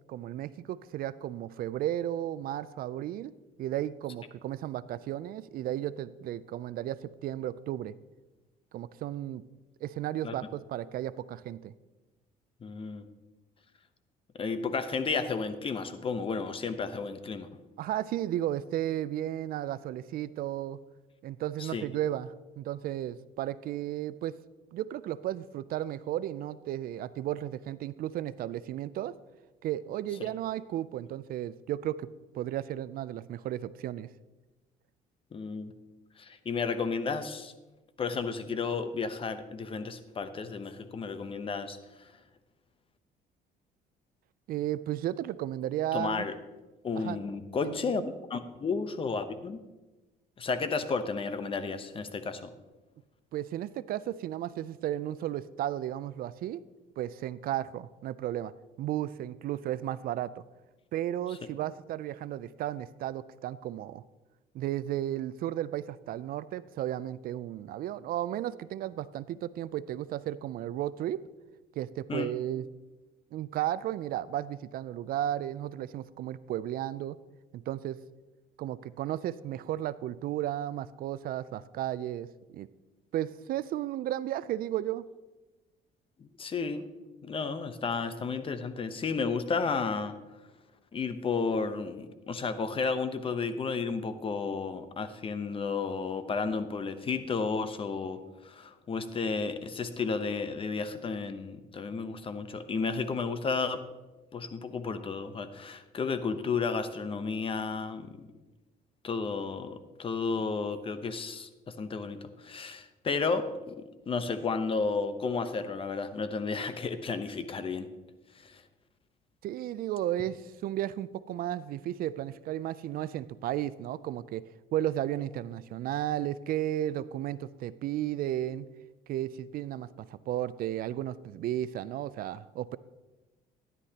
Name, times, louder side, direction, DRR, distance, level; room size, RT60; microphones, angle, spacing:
voice 1, 0.1-7.9 8.7-9.4 9.8-11.7 17.8-20.8 21.2-24.3 24.7-29.1 29.6-32.1 32.3-34.1 44.5-46.3 47.0-47.2 47.6-48.1 53.3-56.6 57.0-58.5 58.8-60.4 60.9-64.0 64.5-71.2 71.8-72.6 73.3-77.2 77.5-78.0 78.6-82.3 82.5-82.7 83.1-85.1 119.4-124.4 124.7-128.7 129.1-132.8, right 12 dB, 60° right, 17 dB, 0.4 m, -34 dB
voice 2, 12.6-13.0 14.3-17.5 21.6-21.8 30.2-30.3 35.3-35.7 36.2-37.5 38.0-42.1 45.9-46.3 46.8-48.0 48.3-49.6 50.4-52.5 61.3-61.4 72.1-72.3 86.2-86.9 87.2-90.2 90.9-103.8 104.3-108.3 109.0-117.9 118.3-118.6, left 4 dB, 35° left, 11 dB, 0.8 m, -32 dB
13.0 x 11.0 x 2.9 m, 1.1 s
cardioid pair, 110°, 17 cm